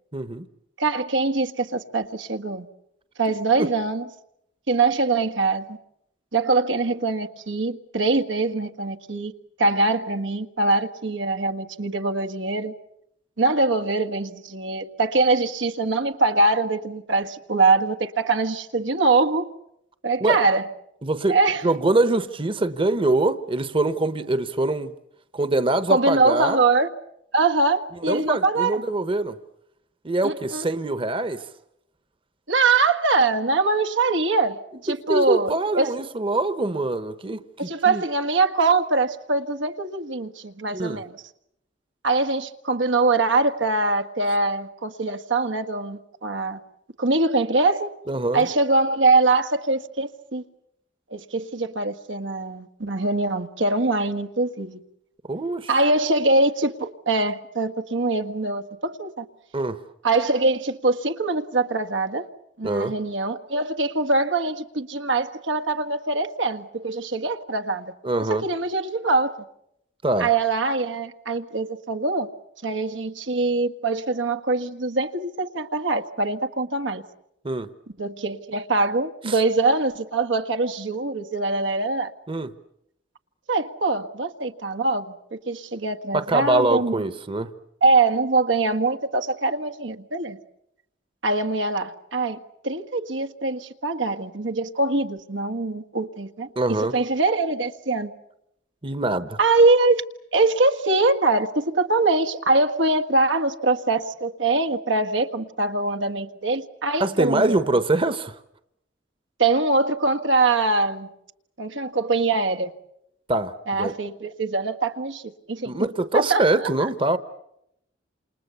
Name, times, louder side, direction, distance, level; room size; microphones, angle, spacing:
voice 1, 0.1-0.5 20.2-20.4 21.0-21.4 21.6-24.9 25.3-26.6 28.0-29.4 30.0-31.5 35.1-38.0 40.7-41.0 48.1-48.5 55.3-55.7 59.5-59.8 62.6-62.9 68.0-68.4 70.0-70.3 77.4-77.7 79.3-79.4 82.3-82.5 86.1-87.5 96.6-96.9 98.8-99.4 107.0-108.4 113.3-113.9 115.6-117.2, right 2 dB, 30° right, 1.0 m, -24 dB
voice 2, 0.8-2.7 3.2-4.1 4.7-5.8 6.3-9.3 9.6-12.7 13.4-19.5 20.0-20.7 21.3-21.6 25.9-26.9 27.3-28.8 30.2-30.7 32.5-35.9 37.6-41.1 42.0-46.6 47.0-47.9 48.3-50.4 51.1-54.8 55.7-59.3 60.0-62.3 62.6-67.9 68.3-69.4 70.2-72.3 72.6-77.0 78.0-82.1 83.5-85.2 85.5-87.0 87.8-90.4 91.2-96.5 96.8-98.1 99.4-100.0 100.3-107.6 109.4-111.1 111.6-112.7 113.7-115.2 115.5-115.9 116.3-116.7, right 3 dB, 90° right, 1.7 m, -23 dB
28.5 x 28.0 x 6.9 m
head